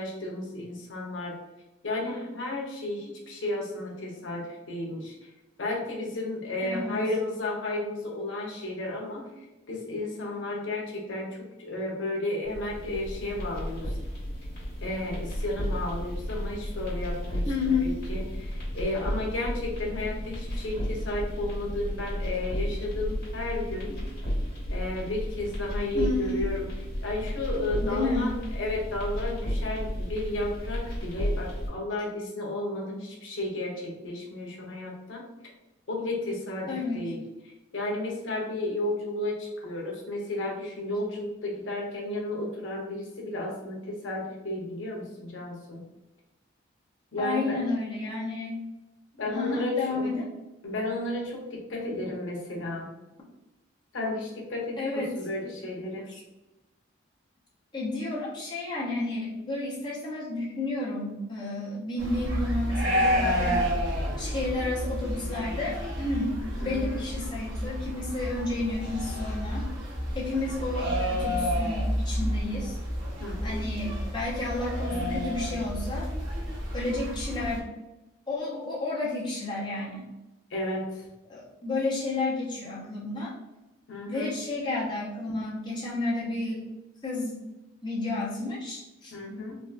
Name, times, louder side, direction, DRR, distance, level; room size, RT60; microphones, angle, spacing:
voice 1, 0.0-1.3 1.8-5.3 5.6-9.3 9.7-14.0 14.8-24.0 24.7-26.7 27.0-35.3 35.9-37.2 37.7-45.8 47.1-47.6 49.2-50.2 50.6-52.9 53.9-56.1 66.6-67.1 73.2-73.7 80.5-81.0 83.9-84.4 89.1-89.6, left 2 dB, 80° left, -1 dB, 0.7 m, -33 dB
voice 2, 6.6-7.0 17.5-18.0 25.9-26.3 27.8-28.3 36.7-37.0 47.2-48.5 49.3-50.3 54.8-55.1 56.1-56.2 57.7-63.6 64.2-69.7 70.1-72.8 73.4-76.1 76.7-77.7 78.3-80.1 81.3-83.4 84.1-86.6 87.0-87.4 87.8-89.1, left 2 dB, 20° left, -6 dB, 0.7 m, -31 dB
sound 1, 12.4-31.7, equal, 50° left, 1.3 m, -33 dB
sound 2, 62.0-77.6, equal, 75° right, 0.8 m, -30 dB
3.4 x 2.2 x 2.5 m, 0.99 s
head